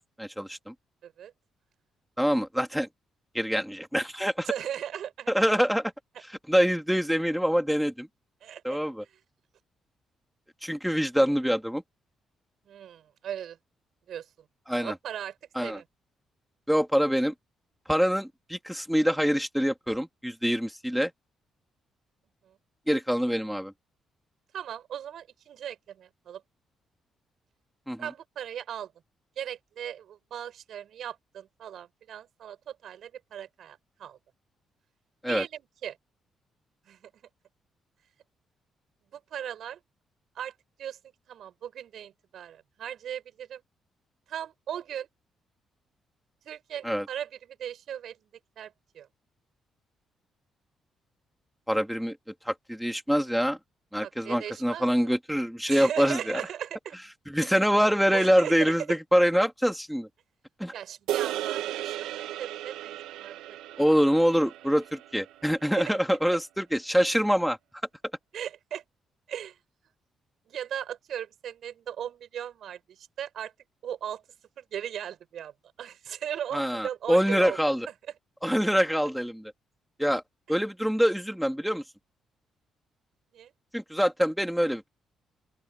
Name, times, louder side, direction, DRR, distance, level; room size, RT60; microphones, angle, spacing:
voice 1, 0.2-0.7 2.2-2.9 3.3-4.5 5.3-5.8 6.5-8.1 8.6-9.0 10.6-11.8 14.7-14.9 15.6-15.8 16.7-17.3 17.9-21.1 22.9-23.7 27.9-28.0 35.2-35.4 46.8-47.0 51.7-52.2 52.5-53.6 53.9-56.4 57.3-60.1 60.6-60.7 63.8-67.6 76.5-77.9 78.4-79.4 80.0-80.2 80.5-81.8 83.7-84.9, equal, ahead, 2.7 m, -25 dB
voice 2, 1.0-1.3 4.4-5.3 8.4-9.1 12.7-13.6 14.1-14.5 14.7-15.4 15.6-15.8 22.4-22.6 24.5-26.4 28.0-28.9 29.4-34.2 35.3-36.0 36.9-37.1 39.1-39.8 40.3-41.0 41.3-43.6 44.3-45.1 46.4-48.2 48.6-49.1 54.0-55.1 55.7-57.0 58.1-58.7 60.7-63.6 65.8-66.0 66.3-66.4 68.3-68.8 69.3-69.6 70.5-73.5 73.8-74.2 74.6-77.6 83.3-83.5, right 10 dB, 70° right, 6.2 m, -38 dB
sound 1, 61.1-65.5, right 13 dB, 90° right, 1.0 m, -35 dB
open air
cardioid pair, 90°, 0 cm